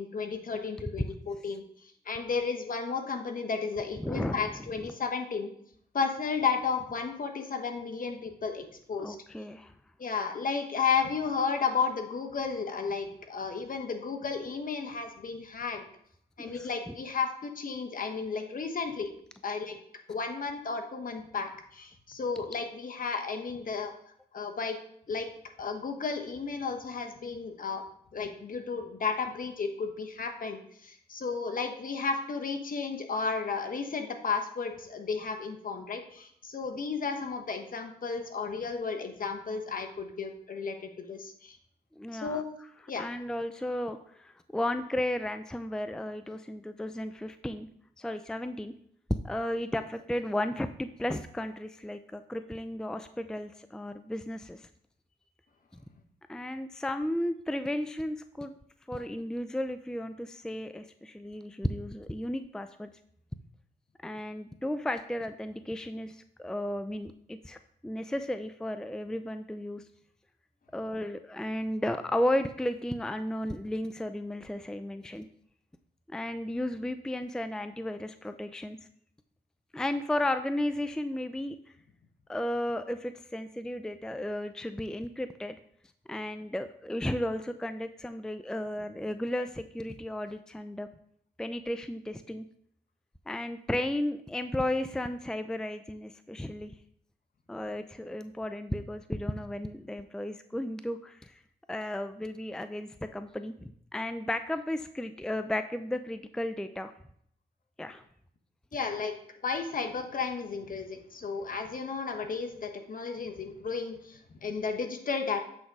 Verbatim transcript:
twenty thirteen to twenty fourteen. And there is one more company, that is the Equifax twenty seventeen. Personal data of one hundred forty-seven million people exposed. Okay. Yeah, like have you heard about the Google? Uh, like uh, even the Google email has been hacked. I mean, Yes. like we have to change. I mean, like recently, uh, like one month or two month back. So like we have. I mean the uh, by like uh, Google email also has been uh, like due to data breach, it could be happened. So like we have to rechange or uh, reset the passwords they have informed, right? So these are some of the examples or real world examples I could give related to this. Yeah. So yeah. And also, OneCray ransomware, uh, it was in two thousand fifteen, sorry, seventeen. Uh, it affected one hundred fifty plus countries, like uh, crippling the hospitals or businesses. And some preventions could, for individual, if you want to say, especially, we should use unique passwords. And two-factor authentication is, uh, I mean, it's necessary for everyone to use. Uh, and uh, avoid clicking unknown links or emails, as I mentioned. And use V P Ns and antivirus protections. And for organization, maybe uh, if it's sensitive data, uh, it should be encrypted. And uh, we should also conduct some reg- uh, regular security audits and uh, penetration testing, and train employees on cyber hygiene, especially. Uh, it's important because we don't know when the employee is going to uh, will be against the company. And backup is crit- uh, backup the critical data. Yeah. Yeah, like why cybercrime is increasing. So, as you know, nowadays the technology is improving in the digital data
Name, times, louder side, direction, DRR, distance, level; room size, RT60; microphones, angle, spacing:
voice 1, 0.0-5.5 5.9-9.2 10.0-15.8 16.4-19.1 19.4-19.8 20.1-23.9 24.3-24.8 25.1-25.3 25.6-27.8 28.1-41.6 42.1-42.5 42.9-43.0 108.7-109.1 109.4-115.4, left 5 dB, 50° left, 5 dB, 1.2 m, -33 dB
voice 2, 4.0-4.5 9.0-9.7 16.4-16.9 42.0-42.4 43.0-47.7 48.0-48.7 49.2-54.7 56.3-58.5 58.9-62.9 64.0-67.6 67.8-69.8 70.7-75.3 76.1-78.8 79.7-81.6 82.3-85.6 86.1-90.9 91.4-92.4 93.3-96.7 97.5-101.4 101.7-106.9 107.8-108.0, left 1 dB, 5° left, 10 dB, 0.4 m, -34 dB
8.1 x 3.9 x 4.8 m, 0.68 s
supercardioid pair, 55°, 18 cm